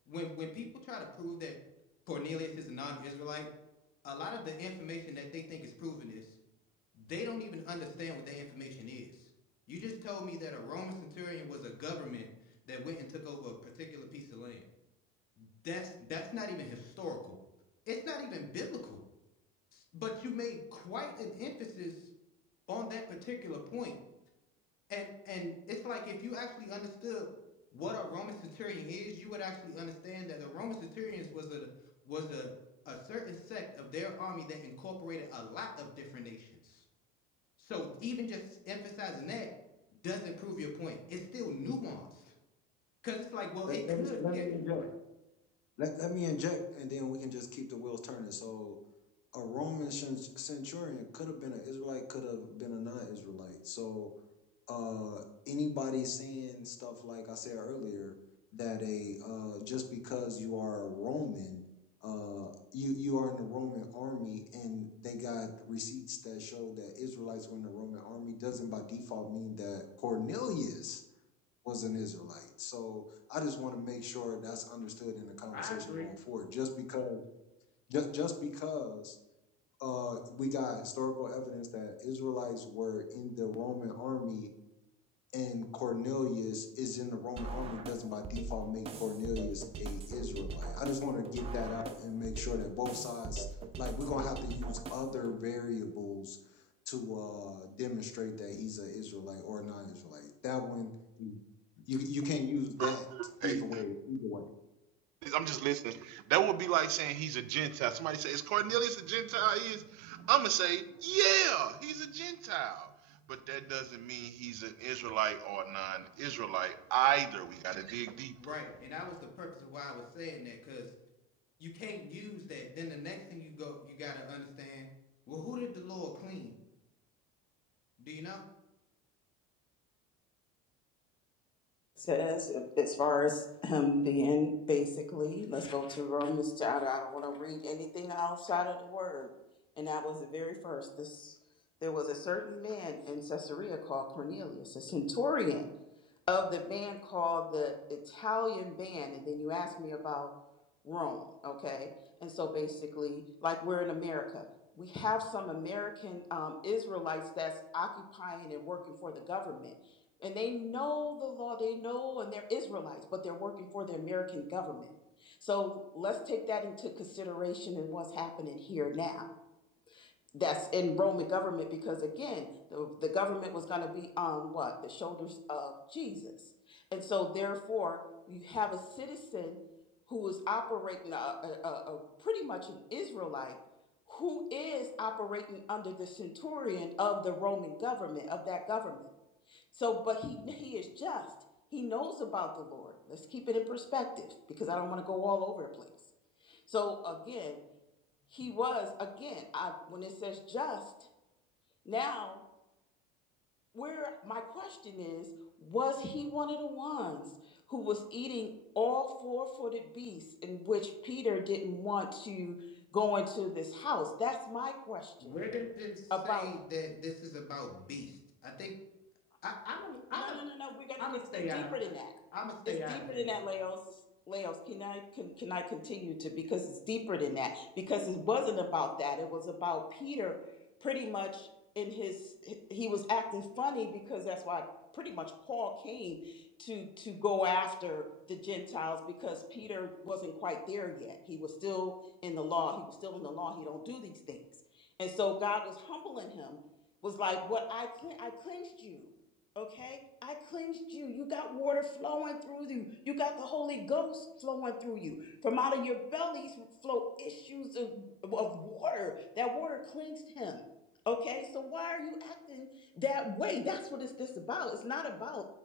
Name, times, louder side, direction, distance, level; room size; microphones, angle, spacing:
voice 1, 0.1-1.6 2.1-3.5 4.0-6.4 6.9-9.3 9.7-14.6 15.4-17.4 17.9-19.0 19.7-22.1 22.7-24.0 24.9-27.3 27.7-31.7 32.0-32.5 32.8-36.8 37.6-39.5 40.0-42.3 43.0-44.9 75.5-76.1 118.4-120.9 121.6-124.9 125.3-126.5 128.0-128.4 215.2-218.7 219.4-220.4 221.0-221.7 222.3-223.3, left 4 dB, 45° left, 1.2 m, -42 dB
voice 2, 43.7-44.8 45.8-48.8 49.3-54.1 54.7-58.1 58.5-61.6 62.0-71.0 71.6-73.0 73.3-77.2 77.9-79.2 79.8-84.5 85.3-93.5 93.8-96.4 96.9-100.9 101.2-101.4 101.9-103.1 103.4-104.5, left 6 dB, 65° left, 0.9 m, -38 dB
sound 1, 87.4-95.3, right 4 dB, 30° right, 0.5 m, -41 dB
voice 3, 105.2-112.9 113.5-118.3, right 13 dB, 85° right, 0.5 m, -32 dB
voice 4, 132.0-139.3 139.8-141.3 141.8-145.7 146.3-150.3 150.8-151.9 152.2-154.5 154.8-159.7 160.2-164.9 165.2-169.3 169.9-176.3 176.7-178.0 178.3-179.6 180.1-183.6 184.1-189.0 189.5-191.3 191.7-195.7 196.5-197.6 198.3-200.8 201.9-202.4 203.7-205.3 205.6-212.7 212.9-215.3 216.1-216.5 220.2-222.1 222.7-223.8 224.3-230.4 230.8-231.5 231.8-232.2 232.4-234.6 234.9-241.9 242.2-244.4 244.8-246.6 247.0-249.1 249.6-260.6 261.1-262.7 263.0-265.4, left 4 dB, 25° left, 0.8 m, -36 dB
8.2 x 4.3 x 2.7 m
supercardioid pair, 125°, 20 cm